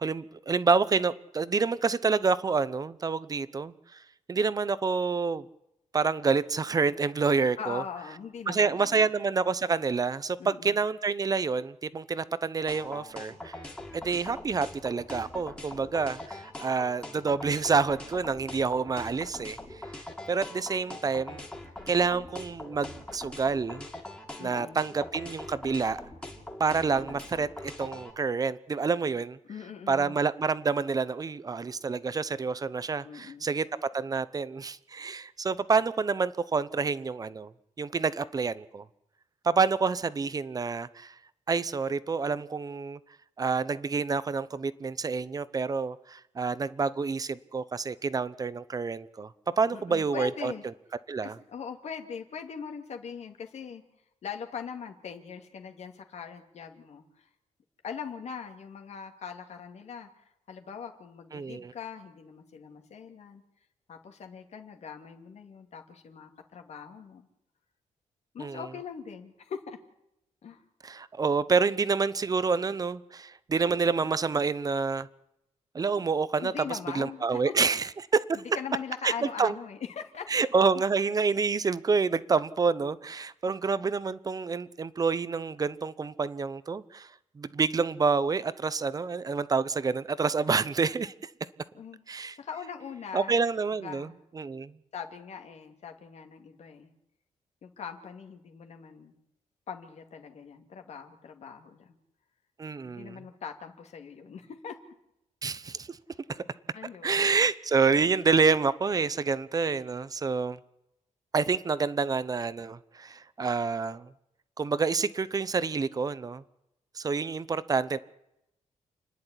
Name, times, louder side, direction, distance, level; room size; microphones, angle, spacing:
voice 1, 0.0-4.0 4.3-5.5 5.9-7.8 8.5-13.6 13.9-19.8 20.3-21.5 21.9-23.8 24.4-26.0 26.6-29.4 29.9-33.7 33.9-37.5 37.8-38.8 39.4-41.1 41.5-43.0 43.4-49.3 49.6-50.5 51.1-51.4 61.3-61.7 68.4-68.6 70.8-75.1 75.7-78.2 79.0-79.6 80.3-87.1 87.4-91.3 92.1-92.4 93.1-94.7 102.6-103.2 105.4-106.0 107.0-110.6 111.3-114.1 114.6-116.4 116.9-118.0, right 4 dB, 30° right, 0.9 m, -28 dB
voice 2, 7.6-9.1 10.4-10.8 24.4-24.8 26.8-27.1 29.5-30.1 33.0-33.5 49.7-50.6 51.2-53.8 54.2-57.3 57.8-60.1 60.5-63.4 63.9-67.3 68.3-69.8 70.4-70.6 76.4-77.5 78.3-80.3 80.7-80.8 83.5-83.6 91.7-92.0 92.4-93.4 93.8-94.1 94.9-96.9 97.6-99.2 99.7-102.0 102.9-104.8 106.7-107.2, left 6 dB, 60° left, 2.8 m, -41 dB
sound 1, 12.7-28.1, left 1 dB, 10° left, 3.0 m, -42 dB
29.5 x 10.5 x 10.0 m
wide cardioid pair, 150°, 13 cm